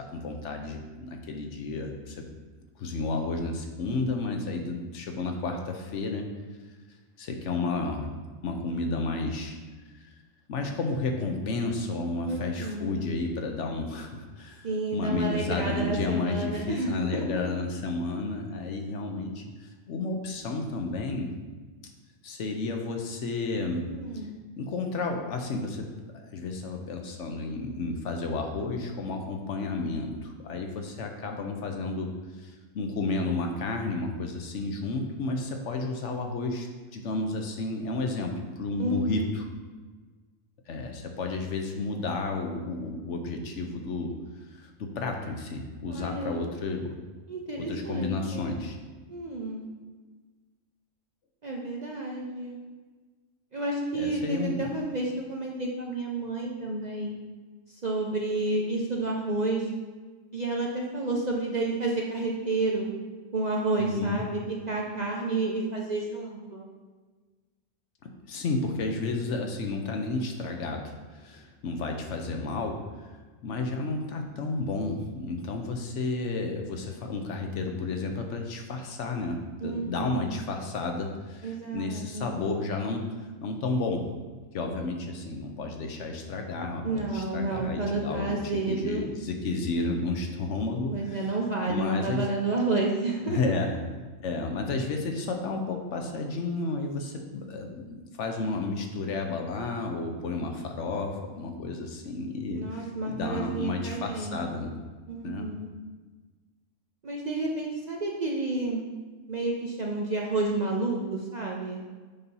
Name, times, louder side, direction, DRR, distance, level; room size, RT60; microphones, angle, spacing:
voice 1, 0.0-2.2 2.8-6.2 7.2-8.1 8.4-9.6 9.9-10.0 10.5-21.3 22.2-23.9 24.1-24.3 24.6-25.9 26.1-32.1 32.4-39.5 40.7-44.1 44.5-44.7 45.0-46.9 47.6-48.8 53.9-54.6 63.8-64.2 68.3-73.2 73.4-83.1 83.4-84.1 84.5-88.4 88.7-91.3 91.7-92.3 93.2-93.7 94.2-104.7 105.2-105.5, left 3 dB, 65° left, 3 dB, 1.0 m, -32 dB
voice 2, 12.2-13.0 14.6-17.4 23.8-24.3 38.8-39.2 45.9-46.4 47.3-48.6 49.1-49.6 51.4-52.6 53.5-57.1 57.8-59.7 60.3-62.9 63.3-66.7 79.6-80.2 81.4-82.4 86.8-89.0 90.9-93.4 102.6-104.4 105.1-105.7 107.0-108.8 109.3-111.8, right 2 dB, 45° right, -2 dB, 0.6 m, -30 dB
6.9 x 2.8 x 5.4 m, 1.4 s
omnidirectional pair, 1.4 m